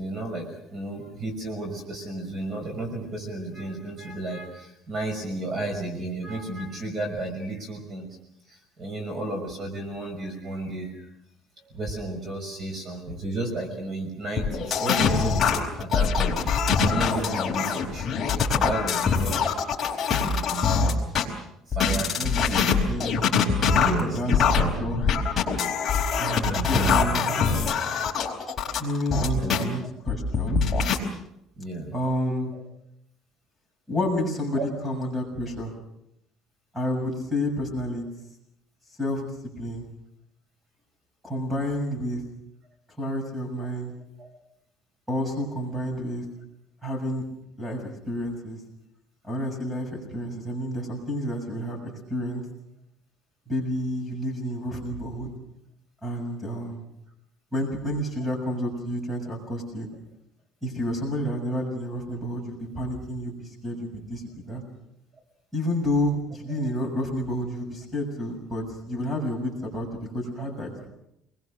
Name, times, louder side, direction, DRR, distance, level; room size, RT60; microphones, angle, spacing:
voice 1, 0.0-8.1 8.5-11.0 11.6-16.4 16.8-18.1 18.5-20.9 21.7-22.9 23.6-24.8 26.5-27.5 29.4-29.6 31.6-31.9 32.5-32.6 34.5-34.7 44.2-44.4 66.5-66.7, right 2 dB, 35° right, 4 dB, 5.9 m, -33 dB
sound 1, 14.4-21.2 21.7-29.6 30.1-31.0, left 6 dB, 20° left, 4.4 m, -23 dB
voice 2, 22.1-23.3 24.0-24.3 24.8-25.0 26.2-27.6 28.8-30.6 31.9-32.5 33.9-35.7 36.7-38.0 39.0-39.3 39.6-39.9 41.2-42.2 43.0-43.9 45.1-46.2 46.8-47.2 47.6-48.6 49.2-52.4 53.5-55.3 56.0-56.8 57.5-59.9 60.6-64.6 65.5-70.9, equal, 5° right, 3 dB, 6.9 m, -30 dB
28.5 x 22.0 x 6.7 m, 0.80 s
cardioid pair, 180°, 0 cm